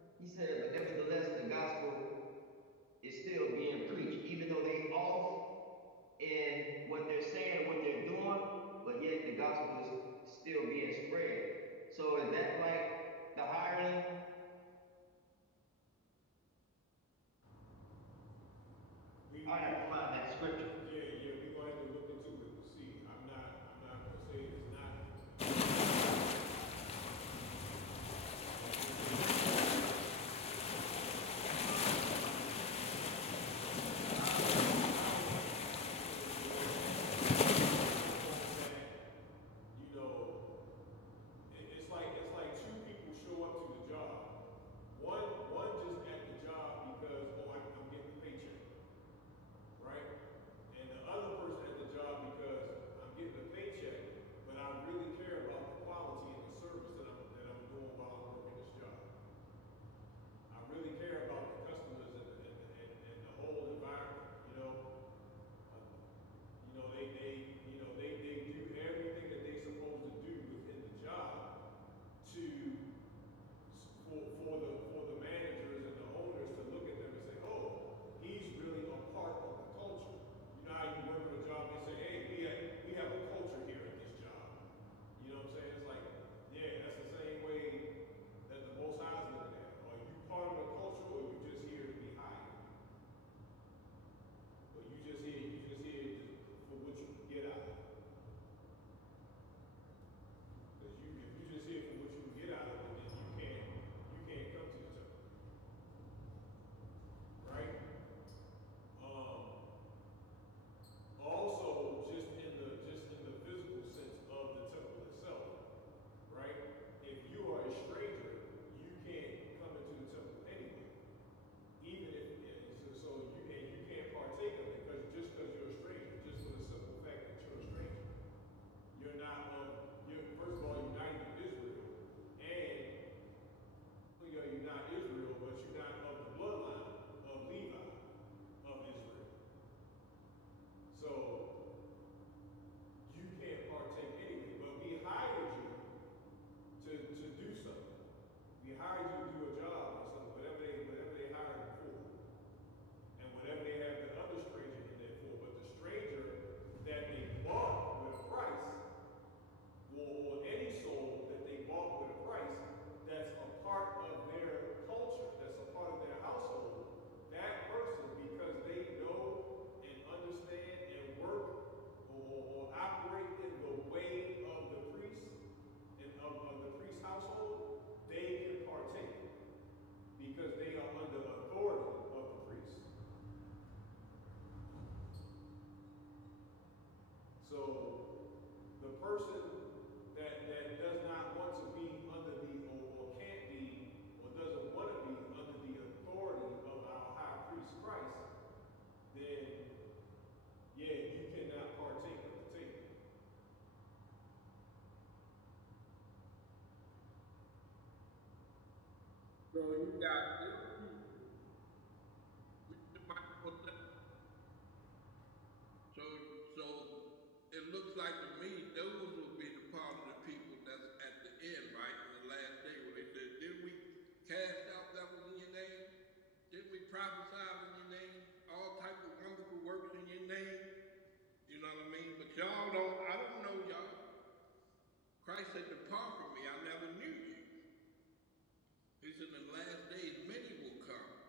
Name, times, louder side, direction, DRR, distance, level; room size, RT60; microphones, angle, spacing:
voice 1, 0.2-2.0 3.0-5.3 6.2-8.4 8.8-9.9 10.3-11.5 11.9-12.8 13.4-14.0 19.5-20.7, right 2 dB, 75° right, -3 dB, 2.0 m, -39 dB
voice 2, 17.4-20.3 20.6-209.6 210.7-215.9, left 1 dB, 85° left, -4 dB, 2.7 m, -48 dB
sound 1, 25.4-38.7, left 4 dB, 30° left, 0.4 m, -37 dB
voice 3, 209.5-211.3 213.1-213.7 215.9-217.0 217.5-223.8 224.3-225.9 226.5-230.7 231.5-234.0 235.2-237.4 239.0-241.1, right 3 dB, 50° right, 3 dB, 1.1 m, -47 dB
14.5 x 8.5 x 3.7 m, 2.2 s
head